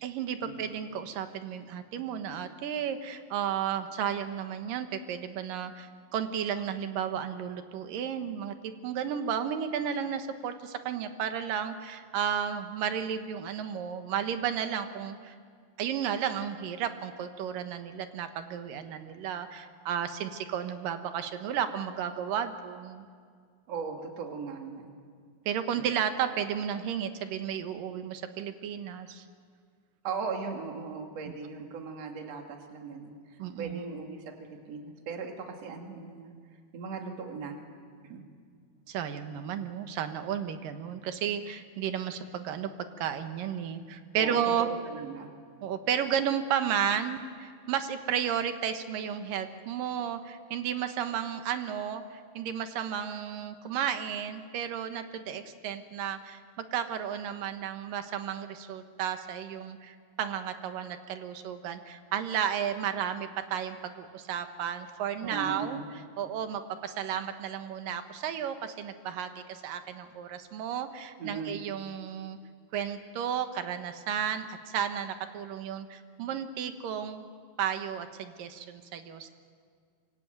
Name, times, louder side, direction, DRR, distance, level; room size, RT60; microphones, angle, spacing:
voice 1, 0.0-15.4 15.8-23.1 25.5-29.2 33.4-33.8 38.9-44.7 45.6-65.8 66.2-72.4 72.7-77.2 77.6-79.3, right 8 dB, 70° right, 8 dB, 2.8 m, -33 dB
voice 2, 23.7-24.9 25.7-25.8 30.0-36.3 36.7-37.6 38.0-38.2 44.1-45.3 65.2-65.9 71.2-71.6, right 5 dB, 45° right, 3 dB, 3.3 m, -38 dB
26.0 x 24.5 x 9.3 m, 2.1 s
omnidirectional pair, 4.5 m